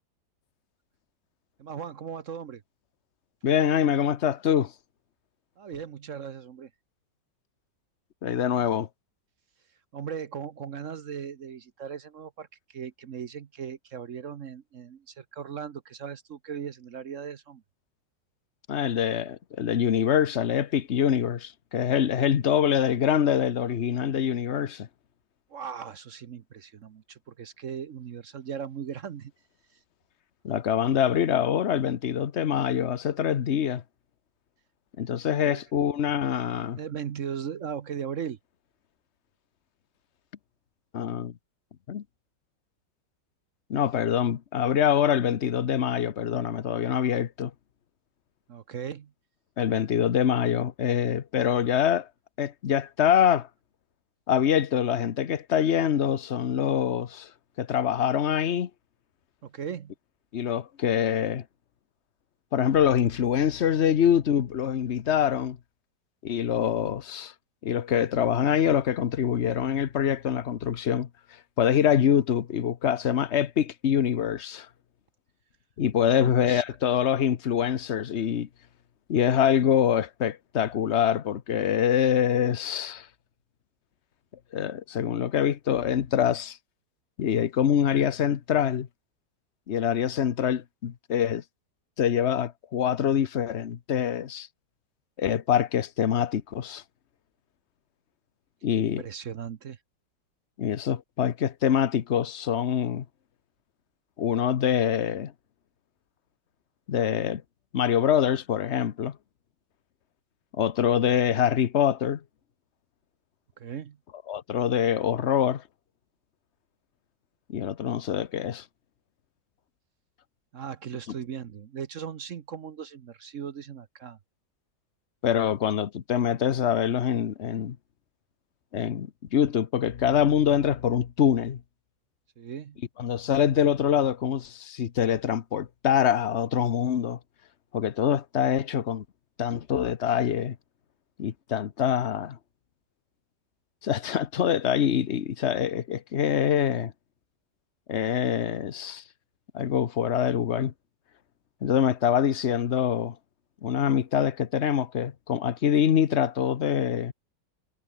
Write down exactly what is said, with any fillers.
¿Qué más, Juan? ¿Cómo va todo, hombre? Bien, Jaime, ¿cómo estás tú? Ah, bien, muchas gracias, hombre. Ahí de nuevo. Hombre, con, con ganas de, de visitar ese nuevo parque que, que me dicen que, que abrieron en, en cerca de Orlando. ¿Qué sabes tú que vives en el área de eso, hombre? Ah, el de, el de Universal, Epic Universe, que es el, es el doble del grande del original de Universal. ¡Wow! Eso sí me impresiona mucho porque es que Universal ya era muy grande. Lo acaban de abrir ahora, el veintidós de mayo, hace tres días. Entonces es una... El veintidós de, ah, ok, de abril. Uh, no, perdón, abre ahora el veintidós de mayo, perdóname, todavía no ha abierto. Ok. El veintidós de mayo, eh, pero ya, eh, ya está abierto. La gente que está yendo son los que trabajaron ahí. Ok. Y los que, por ejemplo, los influencers de YouTube los invitaron y los, y los que trabajan ahí o los que contribuyeron en el proyecto, en la construcción, puedes ir a YouTube y buscar, se llama Epic Universe. Y puedes Ah, ver sí. todos los influencers y, y es algo espectacular porque es, eh, según lo que he visto, entras y hay como un área central y el área central eh, te lleva a cuatro diferentes eh, parques temáticos. Y, Impresionante. y esos parques temáticos son unos de, de Mario Brothers, por ejemplo, otro de Harry Potter, Ok. otro de horror y el otro no sé de qué es. Ah, aquí lo estoy viendo. De hecho, son cinco mundos inmersivos, dicen acá. Pero cuando tú te metes a verlos en, en, en YouTube, porque cada mundo entras por un túnel. Sí. Y cuando sales del otro lado es como si teletransportaras a otro mundo, porque todo está hecho con tanto detalle y tanta, o sea, tanto detalle y, y, o sea, es, es que es algo fuera de lugar. Entonces me estaba diciendo unas amistades que tenemos que con, aquí Disney trató de,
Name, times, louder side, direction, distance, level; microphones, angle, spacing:
voice 1, 1.6-2.6 5.6-6.7 9.9-17.6 25.5-29.3 35.3-35.6 36.8-38.4 48.5-49.1 59.4-59.9 76.0-76.6 99.0-99.8 113.6-114.0 120.5-124.2 132.4-132.8, right 8 dB, 55° right, 1.0 m, -38 dB
voice 2, 3.4-4.7 8.2-8.9 18.7-24.9 30.4-33.8 35.0-36.8 40.9-41.3 41.9-42.0 43.7-47.5 49.6-52.1 52.4-53.5 54.3-57.3 57.6-58.7 60.3-61.4 62.5-65.6 66.2-67.3 67.6-71.1 71.6-74.7 75.8-78.5 79.1-83.1 84.5-86.6 87.2-88.9 89.7-91.4 92.0-94.5 95.2-96.8 98.6-99.0 100.6-103.0 104.2-105.3 106.9-107.4 107.7-109.2 110.6-112.2 114.3-115.6 117.5-118.6 125.2-127.8 128.7-131.6 133.0-137.2 137.7-139.0 139.4-140.6 141.2-142.4 143.8-146.9 147.9-149.0 149.5-150.7 151.6-153.2 153.6-157.1, left 9 dB, 45° left, 1.0 m, -25 dB
omnidirectional pair, 2.0 m